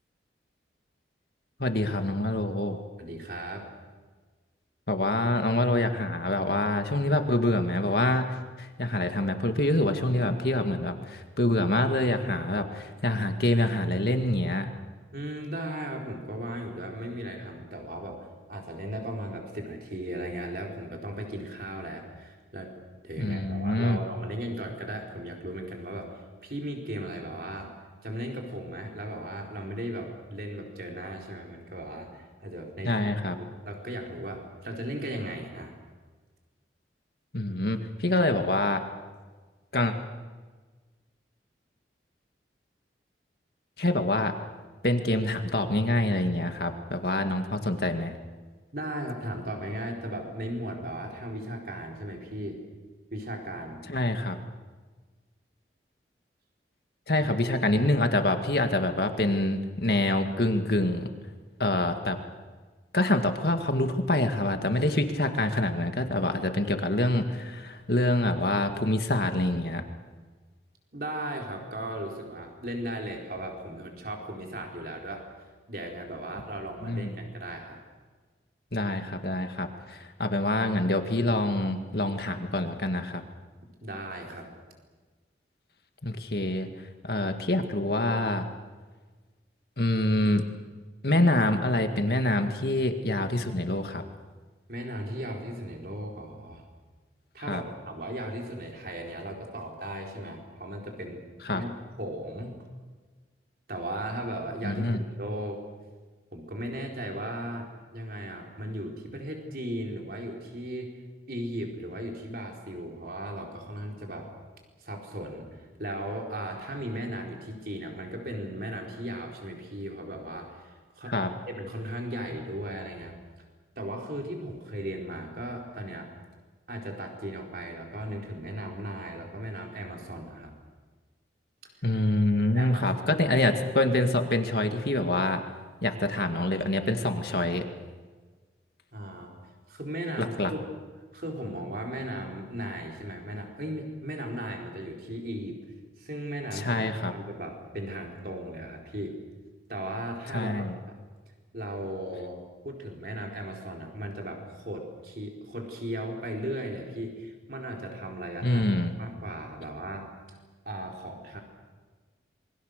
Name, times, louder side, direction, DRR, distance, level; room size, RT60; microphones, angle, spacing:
voice 1, 1.6-2.8 4.9-14.7 23.2-24.0 32.9-33.3 37.3-38.8 39.7-40.0 43.8-44.3 44.8-48.1 53.9-54.4 57.1-61.1 61.6-62.2 62.9-69.8 76.8-77.1 78.7-83.2 86.0-86.7 87.0-88.5 89.8-90.4 91.0-94.0 97.5-97.6 101.5-101.6 104.6-105.0 121.1-121.3 131.8-135.4 135.8-137.7 140.2-140.5 146.5-147.1 150.3-150.8 158.4-158.9, left 1 dB, 60° left, 6 dB, 2.0 m, -26 dB
voice 2, 3.0-3.7 15.1-22.7 23.0-27.7 28.0-33.0 33.4-35.8 48.7-52.6 53.1-53.8 57.2-57.3 70.9-75.2 75.7-77.8 83.8-84.6 94.7-96.7 97.3-101.2 101.5-101.7 102.0-102.5 103.7-105.6 106.3-110.9 111.3-114.3 114.8-115.5 115.8-121.1 121.5-123.2 123.8-126.1 126.7-130.5 132.5-133.3 138.9-139.3 139.7-140.6 141.1-145.6 146.0-149.2 149.7-151.0 151.5-158.6 159.0-160.4 160.6-161.4, right 1 dB, 55° right, 1 dB, 4.4 m, -37 dB
27.0 x 22.5 x 6.7 m, 1.4 s
head